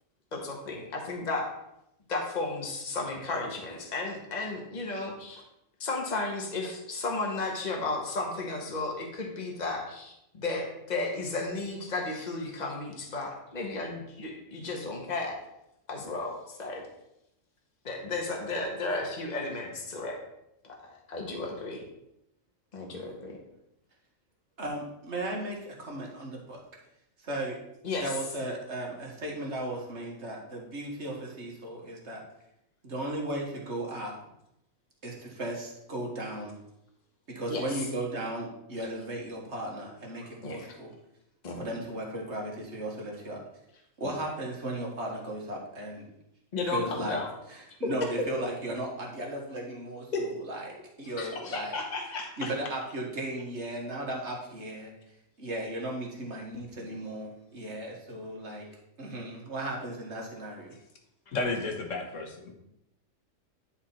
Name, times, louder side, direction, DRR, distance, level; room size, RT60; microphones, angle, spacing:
voice 1, 0.3-1.5 2.1-5.4 5.8-15.4 15.9-16.8 17.8-20.2 20.6-21.8 22.7-23.4 27.8-28.0 37.5-37.8 40.4-40.7 41.4-41.7 44.0-44.1 46.5-47.3 50.1-50.2 51.2-52.5, left 3 dB, 35° left, 0 dB, 1.4 m, -34 dB
voice 2, 24.6-26.6 27.2-27.6 28.0-32.2 32.8-34.1 35.0-36.6 37.3-40.9 41.6-43.4 44.0-46.1 46.7-47.2 47.5-51.8 52.4-54.9 55.4-58.7 59.0-60.7, right 1 dB, 60° right, -1 dB, 1.9 m, -36 dB
voice 3, 61.3-62.5, left 3 dB, 70° left, 3 dB, 1.5 m, -32 dB
10.0 x 4.4 x 4.3 m, 0.82 s
omnidirectional pair, 1.4 m